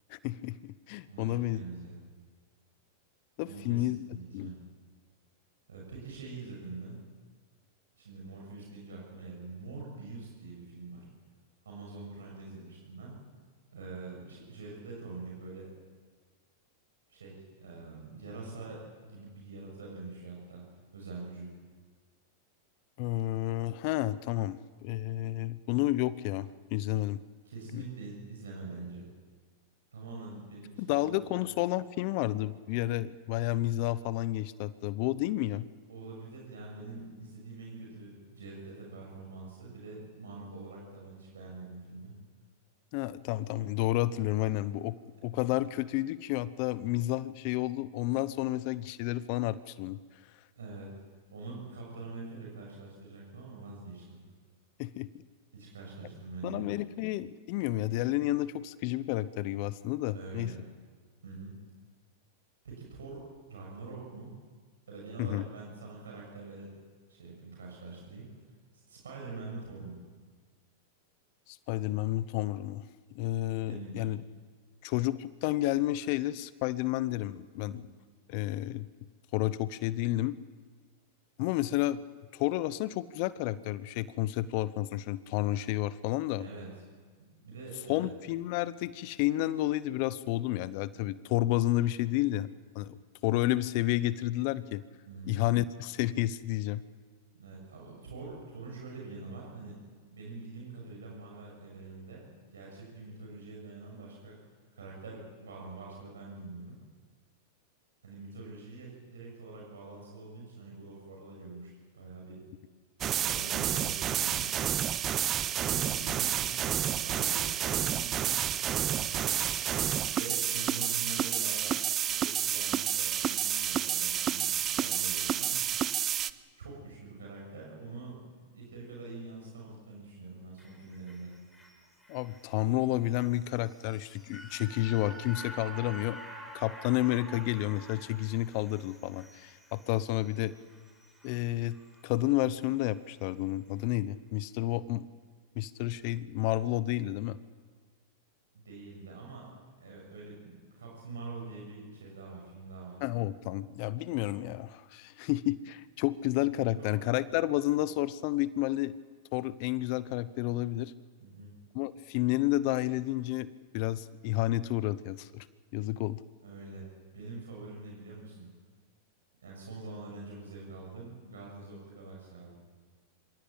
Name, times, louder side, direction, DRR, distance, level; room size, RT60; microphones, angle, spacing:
voice 1, 0.1-1.6 3.4-4.0 4.3-4.5 23.0-27.2 27.7-27.8 30.8-35.7 42.9-44.9 45.2-50.0 54.8-55.2 56.4-60.5 65.2-65.5 71.5-72.9 73.1-74.2 74.8-77.8 78.3-78.9 79.3-80.4 81.4-82.0 82.3-86.5 87.9-92.5 92.7-93.0 93.2-94.8 95.3-96.8 132.1-136.2 136.5-140.5 141.2-141.7 142.0-145.1 145.5-147.4 153.0-158.9 159.3-160.9 161.7-165.5 165.7-166.2, left 16 dB, 55° left, 17 dB, 0.9 m, -31 dB
voice 2, 1.1-2.0 3.4-4.6 5.7-7.1 8.0-11.1 11.6-13.1 13.7-15.7 17.1-20.6 20.9-21.5 27.4-29.1 29.9-31.1 31.3-31.5 35.9-42.1 50.5-50.9 51.3-54.0 55.5-56.6 60.1-60.6 61.2-61.5 62.6-63.2 63.5-64.3 64.9-66.7 67.1-68.3 68.7-70.0 73.7-74.1 77.6-77.9 86.4-86.7 87.4-88.1 95.0-95.4 97.3-99.8 100.1-102.2 102.5-104.4 104.7-106.8 108.0-112.4 113.2-114.5 115.5-119.3 120.1-125.6 126.6-128.2 128.4-131.3 148.5-149.5 149.8-153.0 156.8-156.9 161.2-161.5 166.4-166.8 167.1-168.5 169.4-172.6, right 3 dB, 85° right, -1 dB, 6.7 m, -44 dB
sound 1, 113.0-126.3, right 10 dB, 35° right, 0.8 m, -30 dB
sound 2, 130.6-142.9 143.3-143.4, equal, 5° left, 7.7 m, -49 dB
26.0 x 17.0 x 8.9 m, 1.6 s
hypercardioid pair, 105°, 0 cm